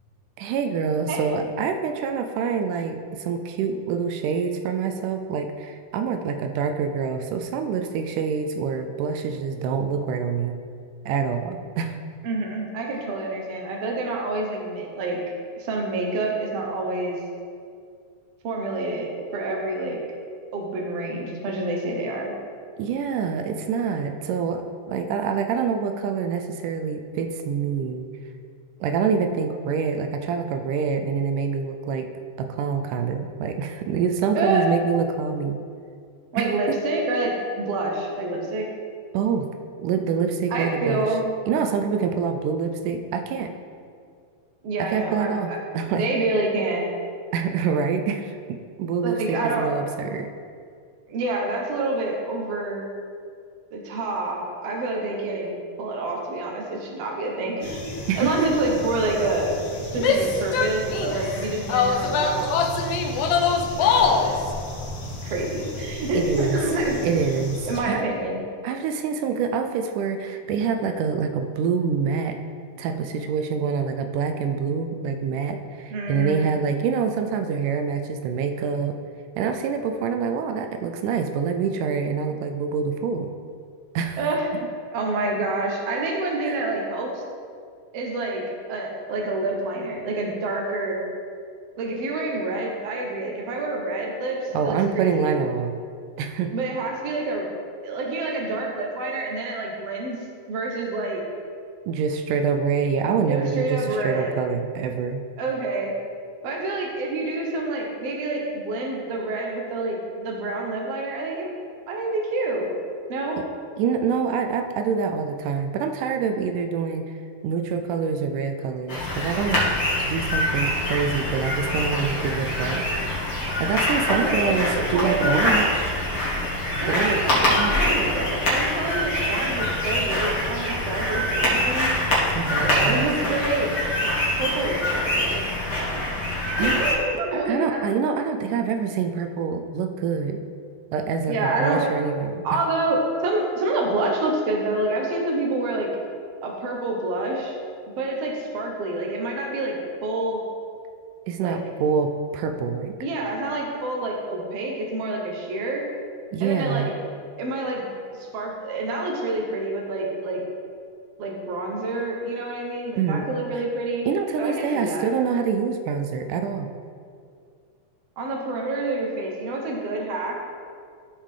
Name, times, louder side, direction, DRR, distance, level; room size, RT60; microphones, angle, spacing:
voice 1, 0.4-10.6 11.1-12.0 22.8-28.1 28.8-32.1 32.4-35.6 36.4-36.8 39.1-39.5 39.8-41.2 41.5-43.5 44.9-46.0 47.3-50.3 58.1-58.5 66.1-66.6 67.0-67.6 67.9-68.1 68.6-72.4 72.8-79.0 79.4-83.3 84.0-84.2 86.4-86.6 94.5-95.7 96.2-96.5 101.9-105.2 113.8-117.1 117.4-119.6 120.0-122.9 123.6-125.9 126.9-128.1 132.3-133.1 136.6-136.8 137.3-140.4 140.9-142.4 151.3-152.9 156.3-157.0 163.0-163.3 164.1-166.7, right 6 dB, 90° right, 6 dB, 2.2 m, -26 dB
voice 2, 12.2-15.2 15.6-17.2 18.4-20.0 20.5-22.3 34.3-34.7 36.3-38.7 40.5-41.3 44.6-45.6 45.9-46.9 49.0-49.7 51.1-52.9 53.7-59.5 59.8-62.5 63.8-64.3 65.2-67.0 67.7-68.4 75.9-76.5 84.2-84.5 84.9-87.2 87.9-88.4 88.7-91.1 91.8-95.3 96.5-97.5 97.8-100.2 100.5-101.2 103.3-104.3 105.4-105.9 106.4-111.6 111.9-112.7 113.1-113.4 124.1-125.3 126.8-131.9 132.6-133.7 134.4-135.5 135.8-137.9 141.3-141.8 142.4-145.9 146.4-147.6 148.0-149.8 150.0-150.4 151.4-151.6 153.0-155.8 156.4-156.9 157.4-157.8 158.1-160.4 161.2-164.1 164.4-165.1 168.2-170.4, right 2 dB, 60° right, 0 dB, 2.0 m, -27 dB
sound 1, 57.6-67.8, equal, 70° left, 0.9 m, -35 dB
Female speech woman speaking / Yell, 60.0-61.2 61.7-64.3, left 5 dB, 85° left, 1.3 m, -22 dB
sound 2, 118.9-136.9, left 1 dB, 40° left, 2.4 m, -24 dB
14.0 x 5.0 x 3.7 m, 2.2 s
omnidirectional pair, 3.6 m